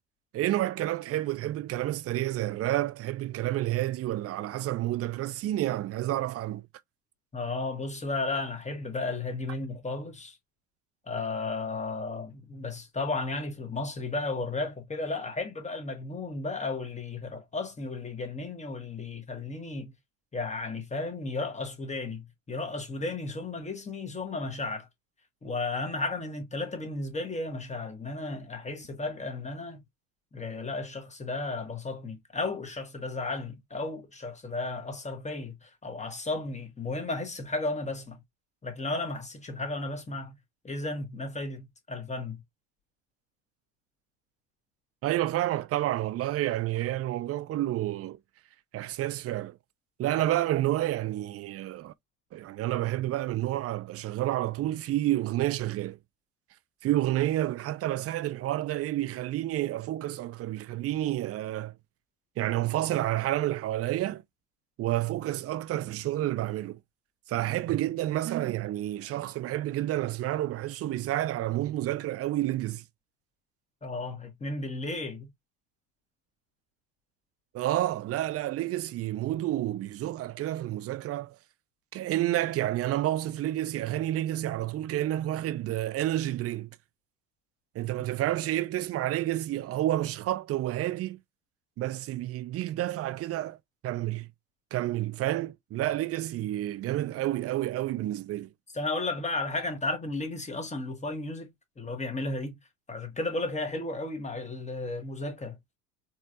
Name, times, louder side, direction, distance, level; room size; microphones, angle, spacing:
voice 1, 0.3-6.7 45.0-48.2 48.7-49.6 50.0-51.9 52.3-56.0 56.8-61.8 62.4-64.2 64.8-66.8 67.3-72.8 77.5-81.4 81.9-86.7 87.8-91.2 91.8-93.6 93.8-94.3 94.7-98.5, right 14 dB, 35° right, 0.5 m, -29 dB
voice 2, 7.3-10.4 11.1-19.9 20.3-24.9 25.4-29.8 30.3-38.2 38.6-40.4 40.6-42.4 73.8-75.3 88.0-88.1 98.7-101.5 101.8-102.6 102.9-105.6, left 3 dB, 15° left, 1.5 m, -34 dB
4.4 x 2.5 x 2.7 m
hypercardioid pair, 75°, 43 cm